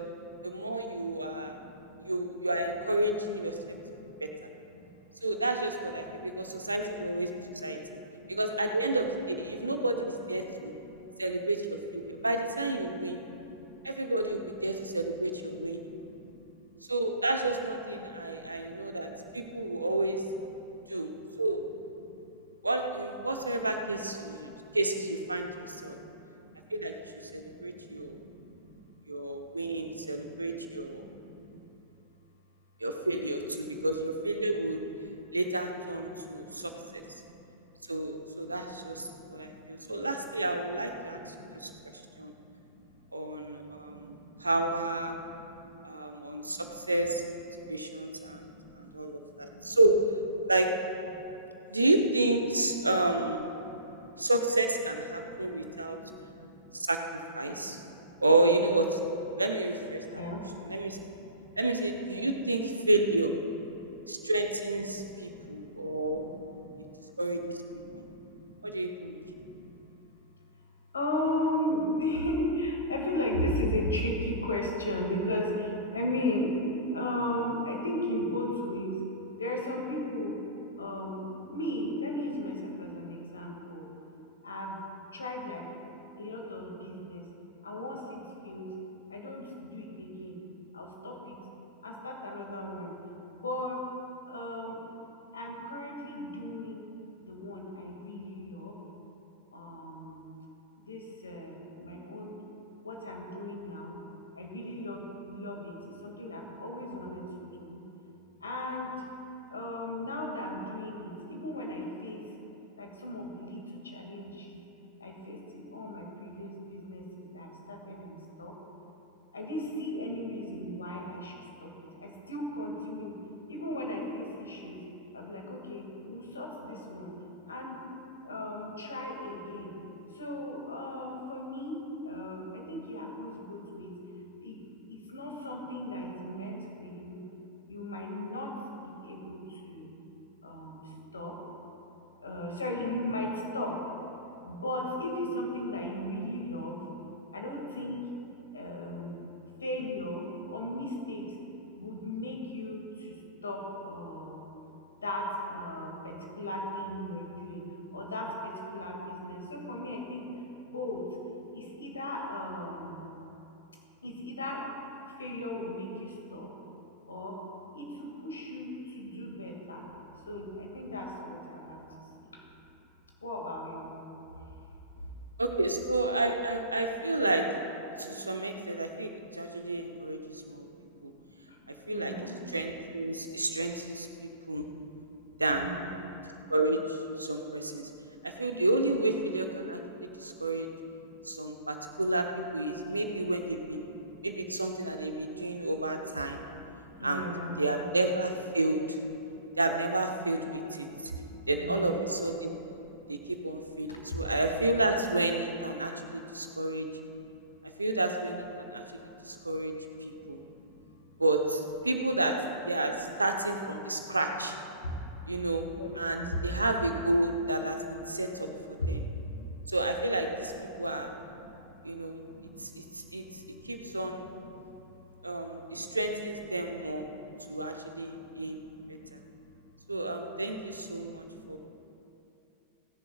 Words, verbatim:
the more you are you you are encouraging yourself to be better. So that's just for like because society will always be society. Because at the end of the day, if nobody is there to celebrate your victory, by the time you win, everybody will be there to celebrate your win. So that's just one thing I, I know that people will always do. So what whatever case cases you find yourself, I feel like you should celebrate your your win, celebrate your your failure too, because your failure will later come to success. So so that's just like so lastly I would like to ask you this question on um, power, um, on success, motivations, and, and all of that. So, like, do you think um, success can happen without sacrifice? Or you know what? Let me rephrase my question. Let me say, let me say, do you think failure strengthens people or it discourages people? What do you think? Um, I feel like this is a tricky question because I mean, um, I think in both ways, there are some people. Um, me, let me use myself as an example. I've tried like a lot of business, and once it fails, I don't do it again. I'll stop it and start another one. But um, I'm currently doing the one I really love, um this uh, my own what I'm doing now. I really love love it. It's something I've always wanted to do. And um now that I'm doing it, even when I face like some of the little challenges I faced in all my previous businesses that I started and stopped, I didn't see any reason why I should stop it. I still continue. Even when I face issues, I'll be like, okay, we'll sort this one and um, try again. So uh, for me, um, I think it happens both ways. If it's not something that is meant for you, you might not be able to um, stop. Uh, sorry, you might stop. But if it's something that you really love, I don't think um, failure or mistakes would make you to stop uh, that uh, particular thing you're doing or that particular business. So for me, I think both is either um, it's either failure will make you stop or it will push you to do better. So I think that's what I have to say. What about you? Okay, so I, I, I feel like to some extent, I feel it actually encourages more people. I feel like it strengthens, it strengthens people than discourage some persons. I feel the only way failure can actually discourage some particular people is maybe when they've been, maybe it's something that they've been doing over time and Yeah. they have never failed. They have never failed with it. Then all of a sudden they keep on failing. So I feel that's when it can actually discourage. I feel that's when it can actually discourage people. But people that they are starting from scratch, you know, and they have a goal that has been set up for them. So I feel like these people are, you know, it's it's it's it keeps on um it strengthens them more to actually be better. So um thank you so much for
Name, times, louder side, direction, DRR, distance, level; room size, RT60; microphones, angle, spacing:
voice 1, 0.4-1.6 2.0-3.5 4.2-4.3 5.2-7.3 7.6-7.8 8.3-10.7 11.2-13.2 13.8-15.8 16.9-20.2 20.9-21.1 21.4-21.6 22.6-26.0 26.7-26.9 27.2-28.2 29.1-31.0 32.8-34.8 35.3-36.7 37.9-41.7 42.2-42.3 43.1-45.1 45.8-47.2 47.7-48.4 48.8-50.0 50.5-50.8 51.7-53.5 54.2-56.0 56.7-57.8 58.2-59.0 59.4-60.0 60.6-61.0 61.6-63.3 64.1-66.2 67.2-67.6 67.9-68.0 68.6-69.2 175.4-177.5 178.0-180.6 181.0-181.1 181.9-184.6 185.4-185.8 186.5-187.9 188.2-190.7 191.2-193.9 194.2-196.4 197.0-197.3 197.6-199.0 199.6-201.1 201.5-202.6 203.1-206.9 207.8-209.7 210.0-210.4 211.2-212.4 212.6-214.6 215.3-215.6 216.0-219.0 219.7-220.5 220.8-221.1 221.8-222.2 222.6-224.3 225.2-227.1 227.5-228.6 229.1-229.2 229.9-231.6, right 2 dB, 80° right, 5 dB, 1.0 m, -30 dB
voice 2, 1.1-2.0 3.5-4.1 4.7-4.9 6.1-6.7 7.3-8.4 9.5-9.7 10.5-11.3 12.2-12.3 12.9-13.8 14.8-14.9 15.6-16.5 18.0-19.7 20.6-20.7 22.0-22.2 24.4-24.7 25.3-25.4 25.8-26.1 26.4-26.6 27.3-28.8 29.6-31.6 33.6-33.7 34.9-35.4 35.9-37.3 38.4-39.6 39.8-40.1 41.0-41.8 42.1-42.2 42.7-43.0 43.7-44.5 45.2-45.7 46.4-46.9 47.5-47.7 48.3-48.9 49.4-49.8 50.4-50.5 51.1-51.3 53.6-54.1 55.1-56.6 57.4-58.2 59.3-59.4 59.9-60.6 61.2-61.5 63.7-63.9 64.8-66.8 67.7-68.6 69.2-69.8 70.9-76.6 76.9-79.0 79.4-80.4 80.8-83.9 84.4-84.8 85.1-85.7 86.2-87.2 87.6-88.7 89.1-90.4 90.7-91.4 91.8-92.9 93.3-93.8 94.3-94.8 95.3-96.8 97.2-98.8 99.5-100.3 100.8-102.4 102.8-104.0 104.4-107.8 108.4-109.0 109.5-112.3 112.8-114.6 115.0-118.6 119.3-123.2 123.5-124.8 125.1-127.2 127.5-127.9 128.2-129.8 130.1-134.0 134.4-134.6 134.9-137.2 137.7-138.6 138.8-139.9 140.4-141.4 142.2-143.8 144.4-146.8 147.3-148.1 148.5-149.2 149.6-151.3 151.8-154.5 155.0-157.6 157.9-160.3 160.7-161.1 161.5-163.0 164.0-164.7 165.2-166.5 167.1-167.4 167.7-169.9 170.2-171.8 172.2-172.4 173.2-173.9 175.0-175.1 180.3-180.4 181.4-182.4 185.5-185.9 187.9-188.2 188.9-189.1 190.0-190.3 191.0-191.2 191.9-192.0 192.7-193.2 193.9-194.4 195.3-195.7 196.3-198.0 199.2-199.4 200.9-202.0 202.8-203.1 203.8-204.2 208.7-209.5 210.1-210.9 214.0-214.2 214.8-215.0 215.7-216.4 218.3-218.4 218.7-219.5 220.3-220.4 220.7-220.9 221.4-221.6 222.3-224.8 225.7-226.0 227.2-227.6 228.3-229.5 230.6-230.7 230.9-231.6, left 1 dB, 75° left, 1 dB, 2.2 m, -37 dB
29.0 x 11.0 x 2.5 m, 2.9 s
figure-of-eight pair, 90°, 0 cm